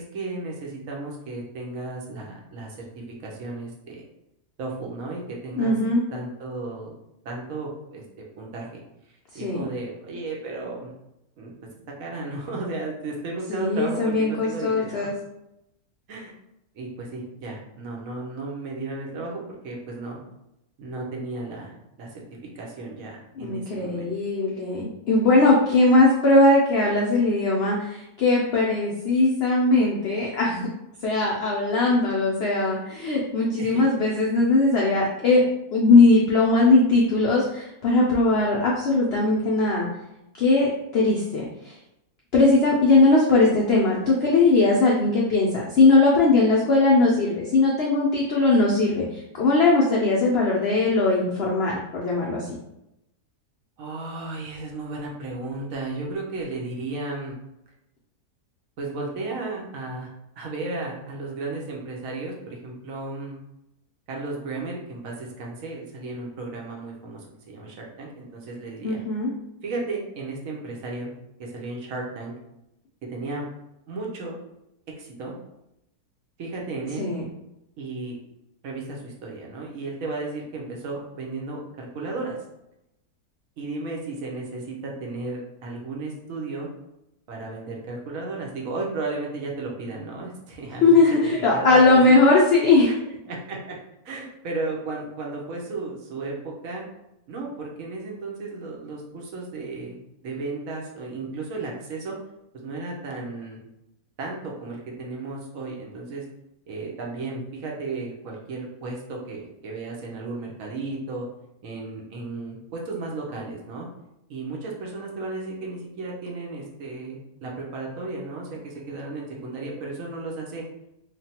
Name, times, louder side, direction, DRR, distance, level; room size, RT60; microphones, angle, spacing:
voice 1, 0.0-4.0 4.6-5.8 6.1-6.9 7.2-8.0 8.4-8.8 9.1-10.9 11.4-11.5 12.0-15.1 16.1-16.3 16.7-20.2 20.8-22.2 22.5-24.1 33.6-33.9 53.8-57.3 58.8-60.1 60.4-63.4 64.1-69.0 69.6-71.1 71.4-72.3 73.1-73.5 73.9-74.4 75.0-75.4 76.4-77.1 77.8-78.2 78.6-82.4 83.6-86.7 87.3-91.2 91.5-92.2 92.9-93.0 93.3-93.7 94.0-96.8 97.3-102.2 102.6-103.6 104.2-106.2 106.7-111.3 111.6-113.9 114.3-120.6, right 3 dB, 65° right, -1 dB, 1.0 m, -34 dB
voice 2, 5.6-6.0 9.4-9.7 13.5-15.1 23.4-30.7 31.0-35.4 35.7-39.9 40.4-41.7 42.3-49.1 49.3-52.4 68.8-69.3 77.0-77.2 90.8-92.9, left 3 dB, 90° left, -3 dB, 0.5 m, -19 dB
3.2 x 2.2 x 2.8 m, 0.86 s
omnidirectional pair, 1.7 m